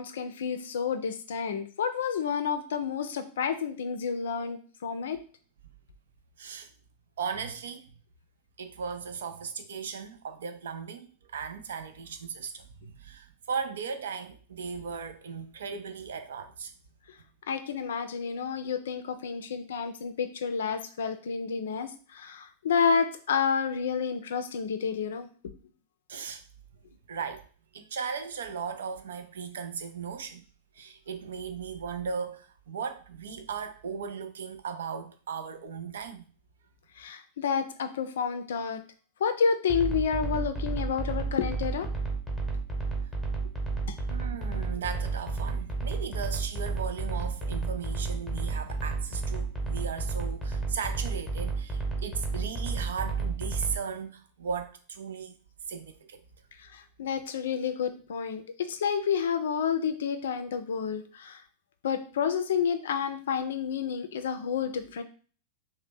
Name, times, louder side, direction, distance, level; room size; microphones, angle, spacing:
voice 1, 0.0-5.2 17.5-25.3 37.0-38.8 39.2-41.9 43.9-44.0 56.7-61.4 61.8-65.0, left 6 dB, 60° left, 0.4 m, -30 dB
voice 2, 6.4-6.7 7.2-7.9 8.6-16.7 26.1-26.4 27.1-27.5 27.7-30.4 30.8-36.2 44.1-55.3 55.7-56.2, right 6 dB, 65° right, 0.4 m, -37 dB
sound 1, 39.7-53.8, right 4 dB, ahead, 0.9 m, -32 dB
2.8 x 2.1 x 3.5 m
figure-of-eight pair, 90°, 0 cm